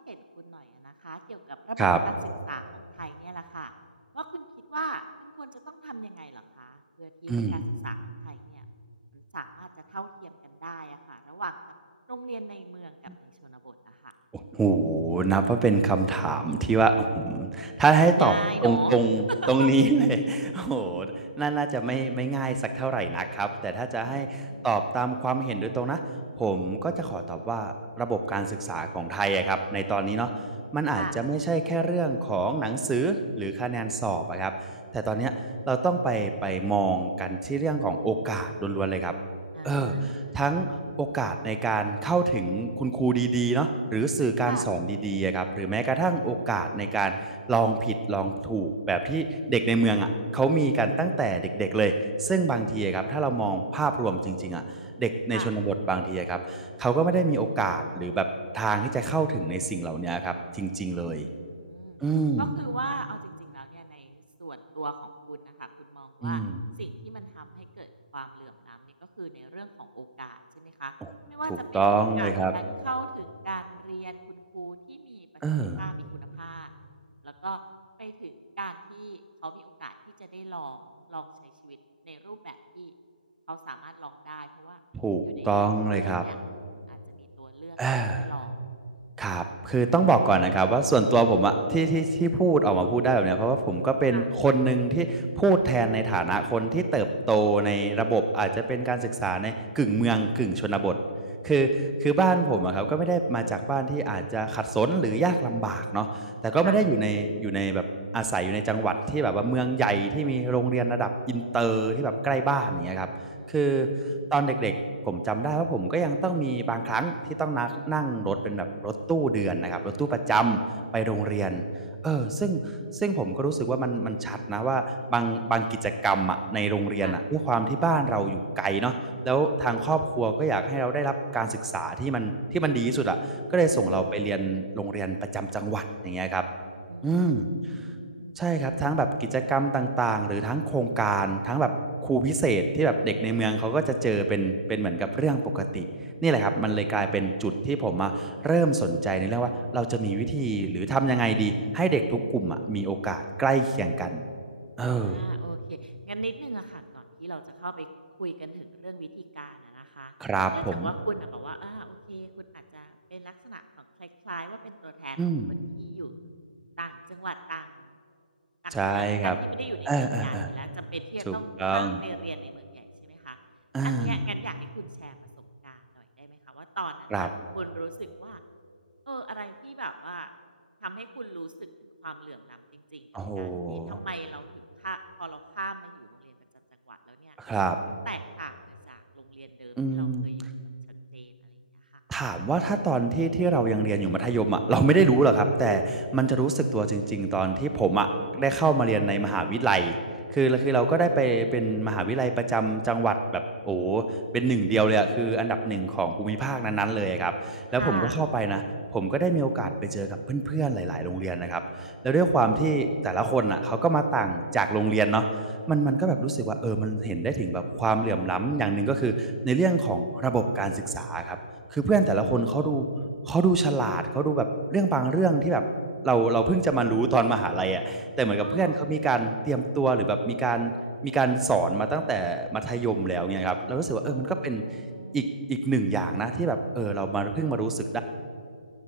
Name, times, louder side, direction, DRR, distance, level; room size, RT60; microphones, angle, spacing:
voice 1, 0.1-2.1 2.5-3.7 4.1-8.6 9.1-11.6 12.1-13.0 13.2-14.1 18.2-18.9 19.3-19.7 24.0-24.7 30.9-31.2 39.5-40.4 44.4-44.7 55.3-55.5 61.0-62.0 62.4-66.4 66.8-70.9 71.3-75.3 75.8-76.7 77.2-77.6 78.0-79.9 80.2-81.8 82.0-82.9 83.5-84.8 85.2-86.4 86.9-88.6 88.9-89.0 94.1-94.3 106.6-106.8 113.3-113.6 114.0-114.3 127.0-127.2 133.7-134.1 136.9-138.4 154.8-157.9 158.2-160.1 160.5-165.2 165.5-166.1 166.8-167.9 168.6-173.4 173.8-175.1 175.6-178.4 179.1-180.3 180.8-181.7 182.0-183.1 183.4-186.4 186.9-187.4 188.1-190.5 191.1-191.3 200.6-201.2 207.7-208.2 222.0-222.8 228.4-228.8 234.1-235.3, right 3 dB, 75° right, 11 dB, 0.6 m, -38 dB
voice 2, 7.3-7.6 13.1-13.2 14.3-18.4 18.6-26.0 26.4-30.3 30.7-34.5 34.9-35.3 35.7-39.1 39.6-40.7 41.0-47.1 47.5-51.9 52.2-54.6 55.0-58.3 58.5-61.3 62.0-62.5 66.2-66.5 71.7-72.5 75.4-75.8 84.9-86.2 87.8-88.3 89.2-100.9 101.4-107.8 108.1-113.1 113.5-113.9 114.3-114.7 115.0-117.1 117.4-120.6 120.9-121.6 122.0-122.6 122.9-128.9 129.2-136.5 137.0-137.5 138.4-141.7 142.0-145.9 146.2-154.2 154.8-155.2 160.2-160.9 165.2-165.5 168.7-169.3 169.9-170.5 171.3-171.9 173.7-174.2 177.1-177.3 183.1-184.0 187.4-187.8 189.8-190.3 192.1-200.0 200.3-208.6 208.9-215.4 215.7-221.4 221.7-222.8 223.3-225.6 226.0-230.7 231.0-234.6 235.1-238.0, right 3 dB, 5° right, 7 dB, 0.6 m, -25 dB
18.0 x 14.5 x 3.7 m, 2.5 s
figure-of-eight pair, 140°, 5 cm